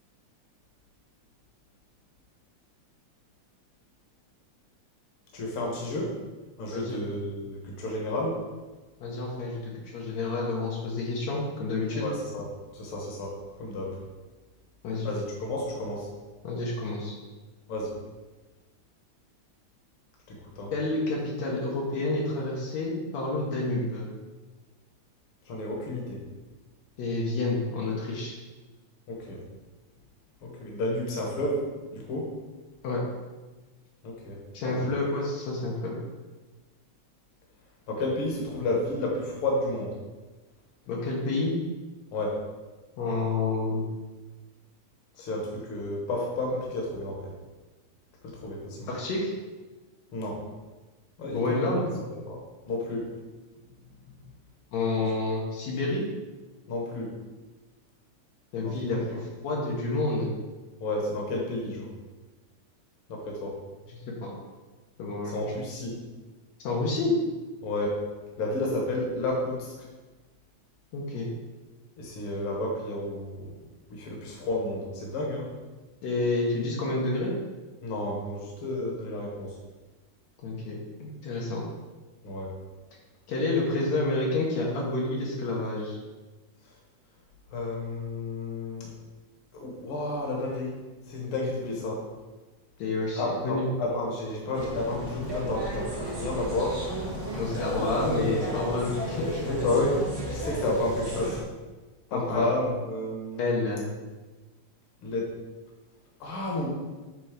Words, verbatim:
Tu veux faire un petit jeu? Un jeu Vas-y, de, de culture générale? vas-y, on fait un jeu de culture générale, on se pose des questions, comme d'habitude. Ouais, c'est ça. C'est ça, c'est ça. Comme d'hab. Vas-y, Vas-y, tu commences ou je commence? vas-y, je commence. Vas-y, je t'écoute, hein. Quelle capitale européenne est traversée par le Danube? J'en ai aucune idée. C'est Vienne, en Autriche. Ok. Ok. Danube, c'est un fleuve, du coup? Ouais, Ok. c'est un fleuve, ouais, c'est ça, c'est un fleuve. Dans quel pays se trouve la ville la plus froide du monde? Dans quel pays? Ouais. En... C'est un truc euh, pas, pas compliqué à trouver en vrai. Tu peux le trouver facilement. Arctique? Non. Ouais, Groenland? ça va pas. Non plus. En Sibérie? Non plus. La ville la plus froide du monde? Ouais, c'est dans quel pays, je d'après toi? Je sais pas. Comment- C'est en Russie. C'est en Russie? Ouais. La ville, elle s'appelle Irkoutsk. Ok. Et c'est euh, là-bas qu'il y a où, où il fait le plus froid au monde. C'est dingue, hein? Et tu dis combien de degrés? Non, juste euh, donner la réponse. Ok, intéressant. Ouais. Quel est le président américain qui a aboli l'esclavage? Euh... Waouh, la dinguerie. C'est une dinguerie de dire ça. D'ailleurs, c'est Ah, connu. non, ah, pardon, j'ai j'ai pas envie d'avoir dit. Attends, attends, viens, on va voir. On sait pas, mais c'est pas vraiment quelque Ah chose. ouais, je sais que ça va pas quelque chose. Voilà. Abraham, euh, Elle. Let- Ah, mon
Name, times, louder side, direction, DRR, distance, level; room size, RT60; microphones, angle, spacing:
voice 1, 5.3-6.2 6.6-8.4 11.9-12.4 12.7-14.0 15.0-16.1 17.7-17.9 20.3-20.7 25.5-26.2 29.1-29.4 30.4-31.7 31.9-32.3 34.0-34.4 34.6-34.9 37.9-39.9 42.1-42.4 45.2-47.3 48.2-48.9 50.1-50.4 51.2-51.8 52.3-52.4 52.7-53.1 56.7-57.2 58.6-58.7 60.8-61.9 63.1-63.6 65.3-66.0 67.6-68.0 68.4-69.7 72.0-73.5 73.9-75.5 77.8-79.6 82.2-82.5 87.5-88.9 89.5-90.8 91.1-92.0 93.2-96.8 99.4-100.0 100.3-101.4 102.1-103.5 105.0-105.3 106.2-106.7, left 2 dB, 50° left, -2 dB, 2.0 m, -31 dB
voice 2, 9.0-12.1 14.8-15.1 16.4-17.1 20.7-24.1 27.0-28.4 32.8-33.0 34.5-36.0 40.9-41.6 43.0-43.9 48.9-49.3 51.3-51.9 54.7-56.0 58.5-60.3 64.1-64.3 65.0-65.3 66.6-67.2 70.9-71.3 76.0-77.3 80.4-80.8 81.0-81.6 83.3-86.0 92.8-93.6 97.4-99.8 102.1-102.5 103.4-103.9, left 2 dB, 70° left, -3 dB, 2.3 m, -29 dB
sound 1, 94.5-101.4, right 1 dB, 40° right, 0.3 m, -33 dB
7.6 x 3.8 x 5.1 m, 1.2 s
omnidirectional pair, 3.4 m